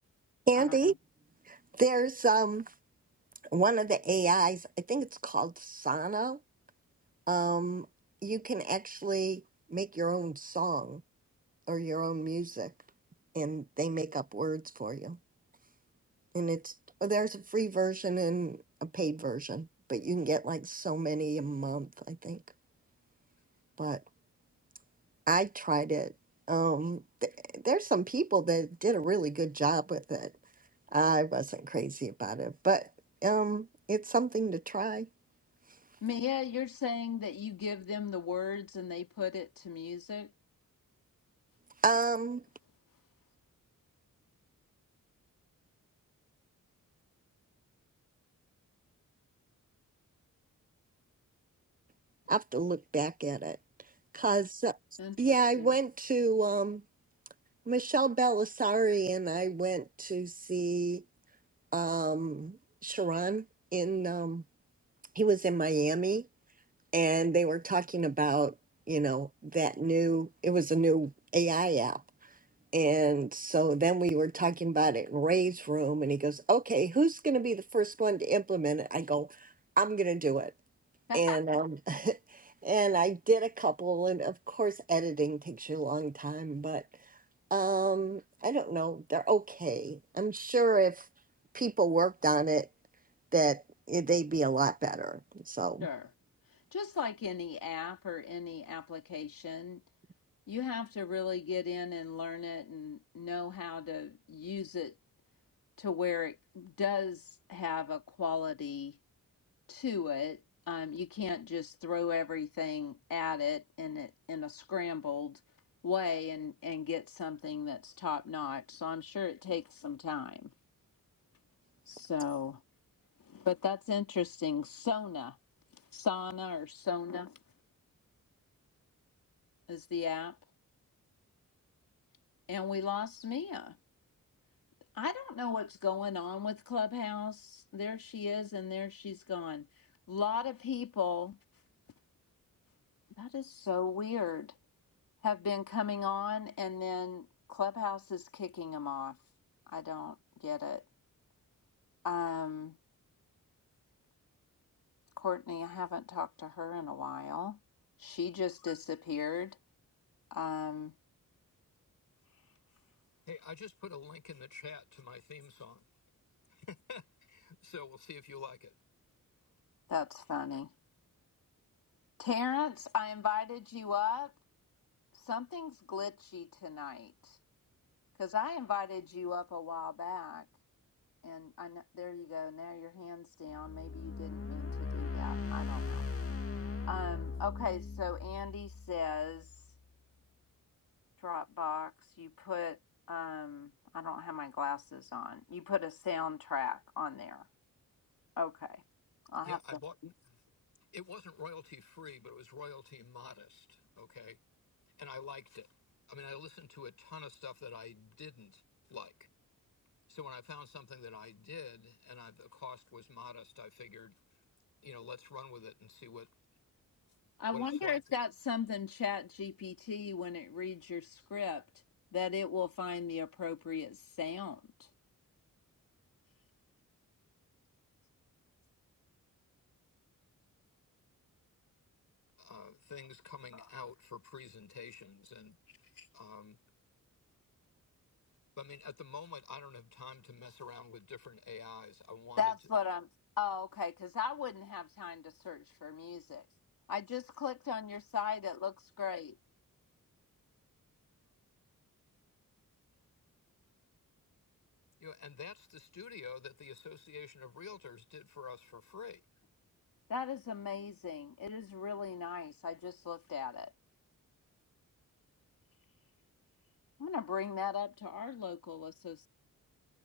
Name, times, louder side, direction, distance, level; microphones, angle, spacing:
voice 1, 0.5-0.9 1.5-2.7 3.5-6.4 7.3-7.9 8.2-9.4 9.7-11.0 11.7-12.7 13.3-15.2 16.3-16.7 17.0-22.4 23.8-24.0 25.3-26.1 26.5-30.3 30.9-32.9 33.2-35.1 41.8-42.4 52.3-53.6 54.1-54.8 55.2-56.8 57.7-61.0 61.7-62.6 62.8-63.5 63.7-64.4 65.1-66.3 66.9-68.5 68.9-72.0 72.7-79.5 79.8-80.5 81.1-86.8 87.5-91.0 91.5-92.7 93.3-93.6 93.9-95.2 95.5-95.9, right 3 dB, 25° right, 1.0 m, -29 dB
voice 2, 36.0-40.3 55.0-55.7 81.1-81.4 95.8-96.1 96.7-99.8 100.5-105.0 105.8-109.0 109.7-115.4 115.8-120.5 121.9-122.6 123.3-125.4 125.9-127.3 129.7-130.4 132.5-133.8 134.9-141.4 143.2-144.5 145.2-149.2 149.7-150.8 152.0-152.8 155.2-157.6 158.0-159.6 160.3-160.9 169.9-170.7 172.2-174.3 175.1-177.4 178.2-180.4 181.2-186.0 186.9-189.5 191.2-191.9 192.2-192.8 193.1-197.5 198.4-198.8 199.3-199.6 217.4-221.6 222.1-224.9 236.0-236.1 242.4-243.1 243.4-246.4 246.9-249.3 260.1-263.7 267.0-269.3, left 7 dB, 80° left, 2.7 m, -36 dB
voice 3, 163.3-165.8 166.5-168.8 199.4-199.9 200.3-200.4 200.9-204.4 205.0-205.7 206.1-208.6 208.9-209.1 210.1-214.2 214.8-216.3 217.5-218.0 232.4-235.6 236.1-236.6 238.6-242.5 255.0-259.2, left 6 dB, 60° left, 5.9 m, -48 dB
sound 1, 183.5-189.7, left 4 dB, 40° left, 2.6 m, -39 dB
wide cardioid pair, 100°, 33 cm